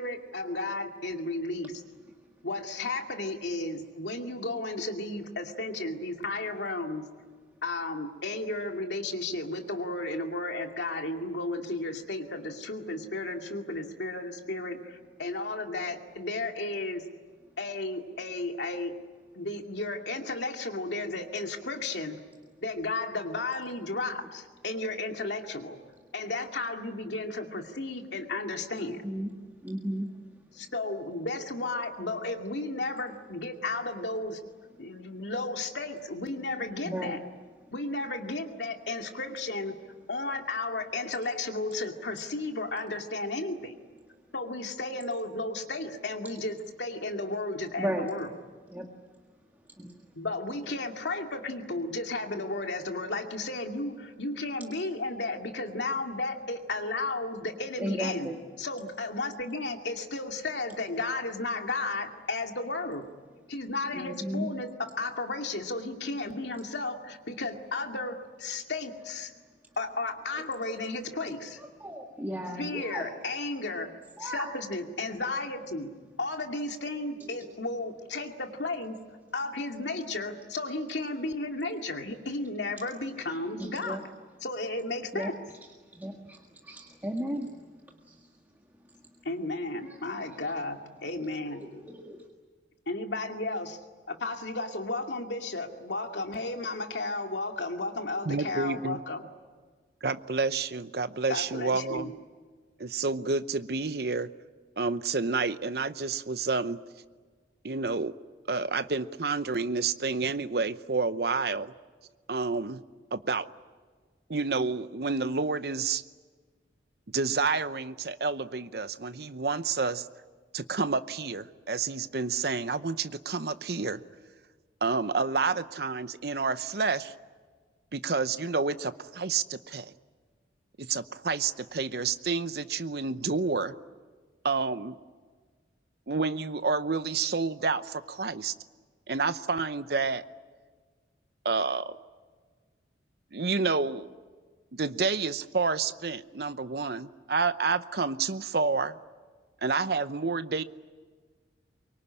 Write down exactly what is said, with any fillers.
Spirit of God is released. What's happening is when you go into these ascensions, these higher realms, um, in your relationship with the Word and the Word as God, and you go into your states of the truth and spirit of truth and the spirit of the spirit and all of that, there is a, a, a, the, your intellectual, there's an inscription that God divinely drops in your intellectual. And that's how you begin to perceive and understand. Mm-hmm. Mm-hmm. So that's why, but if we never get out of those low states, we never get right. that. We never get that inscription on our intellectual to perceive or understand anything. So we stay in those low states and we just stay in the Word, just as right. the Word. Yep. But we can't pray for people just having the Word as the Word. Like you said, you you can't be in that because now that it allows the enemy exactly. in. So uh, once again, it still says that God is not God as the Word. He's not in his mm-hmm. fullness of operation. So he can't be himself because other states are, are operating his place. Yeah. Fear, anger, selfishness, anxiety, all of these things, it will take the place of his nature, so he can't be his nature. He, he never becomes God. Yep. So it, it makes yep. sense. Yep. Amen. Amen. My God. Amen. Anybody else? Apostle, you guys, so welcome, Bishop. Welcome. Hey, Mama Carol. Welcome. Welcome, Elder Good Carol. Evening. Welcome. God bless you. God bless God you bless all. You. It's so good to be here um, tonight. And I just was, um, you know, uh, I've been pondering this thing anyway for a while um, about, you know, when the Lord is desiring to elevate us, when he wants us to come up here, as he's been saying, I want you to come up here. Um, a lot of times in our flesh, because, you know, it's a price to pay. It's a price to pay. There's things that you endure um, when you are really sold out for Christ. And I find that, uh, you know, the day is far spent, number one. I, I've come too far, and I have more days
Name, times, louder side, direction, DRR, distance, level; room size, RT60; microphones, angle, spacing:
voice 1, 0.0-1.7 2.4-7.1 7.6-17.0 17.6-18.9 19.3-22.2 22.6-25.8 26.1-29.1 30.5-34.4 34.8-37.2 37.7-39.8 40.1-43.8 44.3-48.3 50.2-63.0 63.5-69.3 69.8-71.6 72.6-73.9 74.2-75.9 76.2-79.0 79.3-84.0 84.4-85.3 89.2-91.6 92.9-93.8 94.1-99.3 101.3-102.1, left 2 dB, 75° left, 4 dB, 2.4 m, -33 dB
voice 2, 28.8-29.3 29.6-30.1 36.9-37.2 47.8-48.1 48.7-48.9 49.8-50.0 57.8-58.4 63.9-64.5 71.8-73.1 74.2-74.5 77.2-77.3 83.6-84.0 85.1-85.3 85.9-87.5 88.1-88.2 89.8-90.0 91.5-92.2, equal, 10° right, 0 dB, 1.8 m, -35 dB
voice 3, 98.3-99.0 100.0-102.1 102.8-104.3 104.8-106.8 107.6-108.1 108.5-111.7 112.3-112.8 113.1-113.5 114.3-116.0 117.1-120.1 120.5-124.0 124.8-127.1 127.9-129.9 130.8-133.7 134.4-134.9 136.1-138.5 139.1-140.2 141.4-142.0 143.3-144.1 144.7-149.0 149.6-150.6, right 4 dB, 60° right, 13 dB, 0.8 m, -29 dB
24.0 x 23.5 x 9.9 m, 1.5 s
head